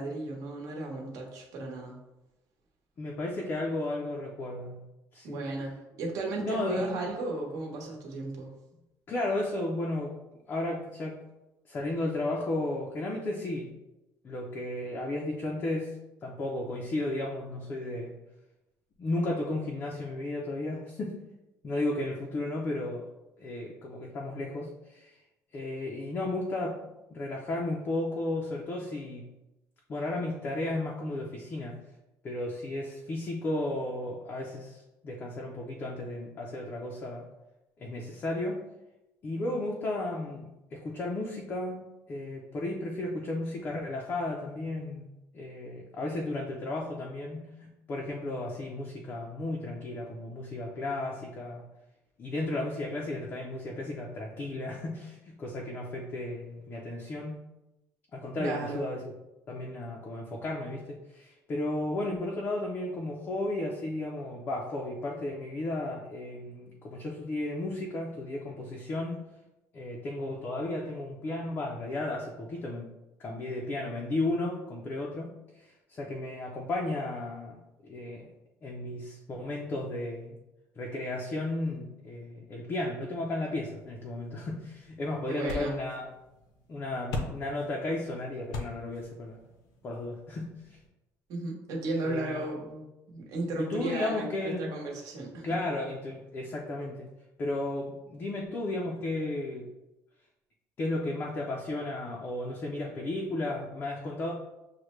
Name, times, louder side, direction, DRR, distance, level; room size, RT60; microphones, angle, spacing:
voice 1, 0.0-2.0 5.2-8.5 58.4-58.9 85.3-85.7 91.3-95.5, right 2 dB, 60° right, 0 dB, 1.0 m, -35 dB
voice 2, 3.0-4.8 5.1-5.4 6.4-7.0 9.1-10.2 10.5-11.2 11.7-13.7 14.2-15.9 16.2-18.2 19.0-21.2 21.6-23.1 23.4-25.2 25.5-26.8 27.1-29.3 29.9-31.8 32.2-37.3 37.8-38.6 39.2-45.1 45.3-51.7 52.2-57.4 58.1-59.1 59.5-69.2 69.7-72.9 73.2-77.6 77.8-78.3 78.6-80.4 80.8-86.1 86.7-89.4 89.8-90.8 92.0-92.4 93.6-94.8 95.4-97.1 97.4-99.7 100.8-104.3, left 2 dB, 30° left, -1 dB, 0.4 m, -34 dB
sound 1, 83.8-90.9, left 2 dB, 80° left, 0.7 m, -42 dB
6.4 x 2.1 x 3.1 m, 0.97 s
cardioid pair, 165°, 7 cm